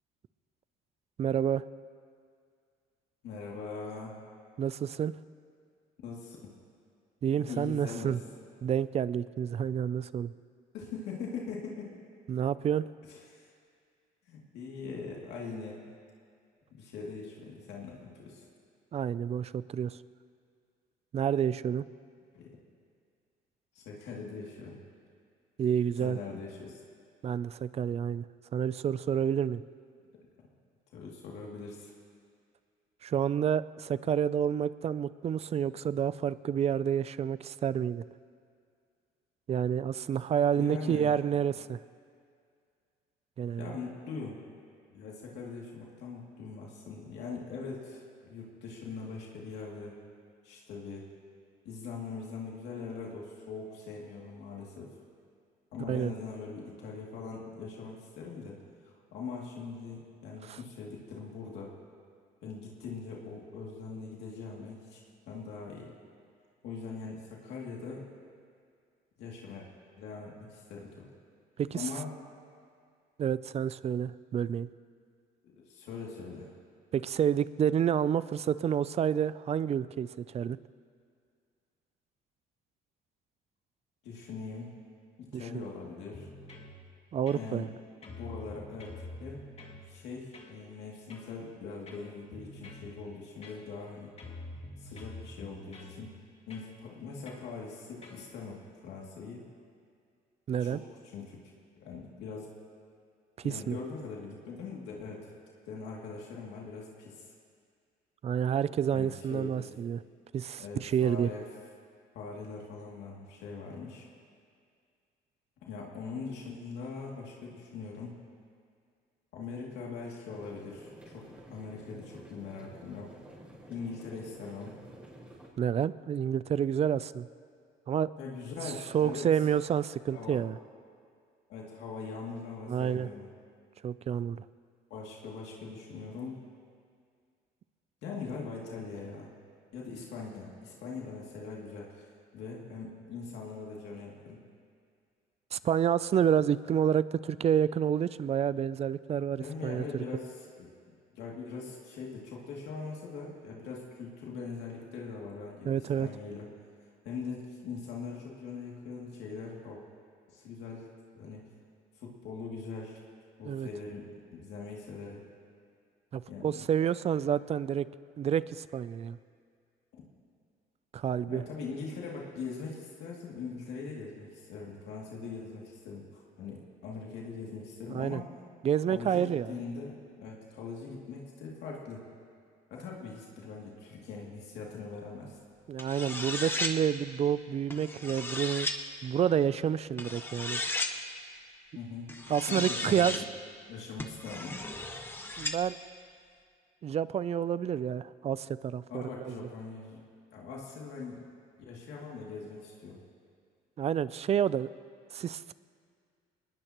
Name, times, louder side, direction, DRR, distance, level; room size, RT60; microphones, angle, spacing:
voice 1, 1.2-1.6 4.6-5.1 7.2-8.2 8.6-10.3 12.3-12.9 18.9-20.0 21.1-21.8 25.6-26.2 27.2-28.3 28.5-29.6 33.0-38.0 39.5-41.8 43.4-43.7 55.9-56.1 60.4-60.6 71.6-71.9 73.2-74.7 76.9-80.6 85.3-85.7 87.1-87.7 100.5-100.8 103.4-103.8 108.2-110.0 110.3-111.3 125.6-127.3 127.9-128.1 128.9-130.6 132.7-133.1 133.8-134.4 145.5-149.8 155.6-156.1 163.4-163.7 166.1-167.9 168.2-169.2 170.9-171.4 177.9-178.2 178.6-179.6 185.7-188.7 189.0-190.6 192.3-193.2 195.4-195.7 196.8-199.5 203.8-204.7 205.1-205.5, right 9 dB, 40° right, 17 dB, 0.4 m, -29 dB
voice 2, 3.2-4.2 6.0-6.4 7.4-8.2 10.7-12.0 13.1-13.5 14.3-15.8 16.7-18.4 22.3-22.5 23.7-24.8 25.9-26.8 30.9-31.9 40.6-41.2 43.6-44.4 44.9-49.9 50.4-51.0 51.6-54.9 55.7-58.6 58.8-61.7 62.4-65.0 65.3-65.9 66.6-68.1 69.2-69.7 70.0-71.1 71.7-72.1 75.5-76.5 84.0-84.7 85.2-86.3 87.3-87.7 88.0-88.9 89.2-89.5 89.8-94.1 94.8-96.1 96.5-99.4 100.6-101.4 101.8-102.5 103.4-105.3 105.7-107.3 108.9-109.7 110.6-111.5 112.1-114.1 115.6-118.2 119.3-123.1 123.7-124.7 128.2-129.5 130.1-130.4 131.5-133.3 134.9-136.4 138.0-139.3 139.7-144.4 149.4-150.7 151.1-156.5 157.0-159.8 160.3-160.9 161.1-161.4 162.0-163.0 163.4-165.2 166.3-166.6 169.9-170.0 171.2-178.3 178.9-182.0 182.7-185.4 191.7-192.1 192.4-193.3 193.7-194.6 198.9-200.0 200.3-201.2 201.6-203.0, left 4 dB, 80° left, -3 dB, 2.6 m, -42 dB
sound 1, 86.1-86.7 87.3-87.7 88.0-89.8 90.3-90.6 91.1-91.4 91.9-92.9 93.4-93.9 94.2-96.0 96.5-96.7 97.3-97.5 98.0-98.3, left 2 dB, 40° left, 2.4 m, -46 dB
sound 2, 120.3-125.5, right 1 dB, 10° right, 5.5 m, -51 dB
Knife Sharpen Large, 185.8-186.8 187.7-188.8 190.0-190.9 192.1-193.2 194.0-195.6, left 2 dB, 15° left, 1.1 m, -35 dB
23.5 x 20.0 x 3.0 m, 2.2 s
cardioid pair, 110°, 17 cm